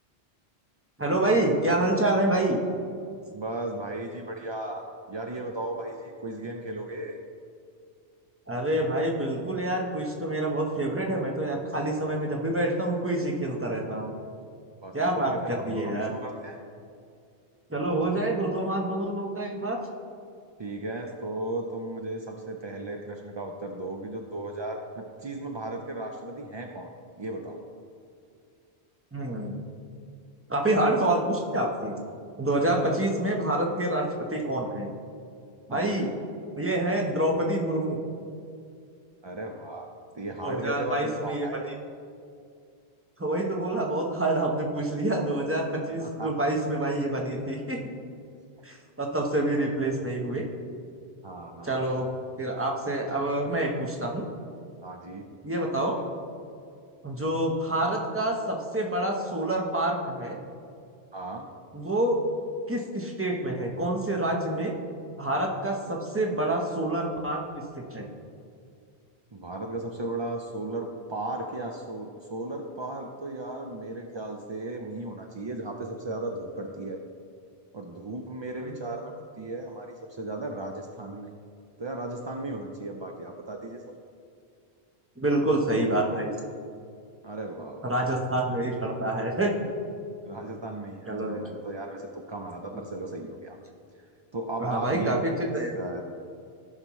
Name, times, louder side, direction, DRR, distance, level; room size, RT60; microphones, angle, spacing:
voice 1, 1.0-2.6 8.5-14.1 14.9-16.1 17.7-19.8 29.1-29.5 30.5-31.9 32.4-34.9 35.7-36.1 36.6-38.0 40.4-41.8 43.2-47.8 48.6-50.5 51.6-52.1 52.4-54.2 55.4-56.0 57.0-60.4 61.7-62.2 62.7-64.7 65.2-67.4 67.7-68.1 78.6-78.7 85.2-86.3 87.8-89.7 91.1-91.4 94.6-95.7, right 1 dB, 15° right, 0 dB, 0.8 m, -27 dB
voice 2, 3.3-7.2 14.8-16.6 20.6-26.9 27.2-27.6 35.7-36.0 39.2-39.9 40.1-41.7 46.0-46.3 51.2-51.8 54.8-55.3 61.1-61.5 69.3-77.0 77.7-81.3 81.8-83.8 87.2-87.9 90.2-93.6 94.3-95.5 95.7-96.0, right 2 dB, 45° right, 3 dB, 0.3 m, -36 dB
15.0 x 5.8 x 3.1 m, 2.3 s
omnidirectional pair, 1.1 m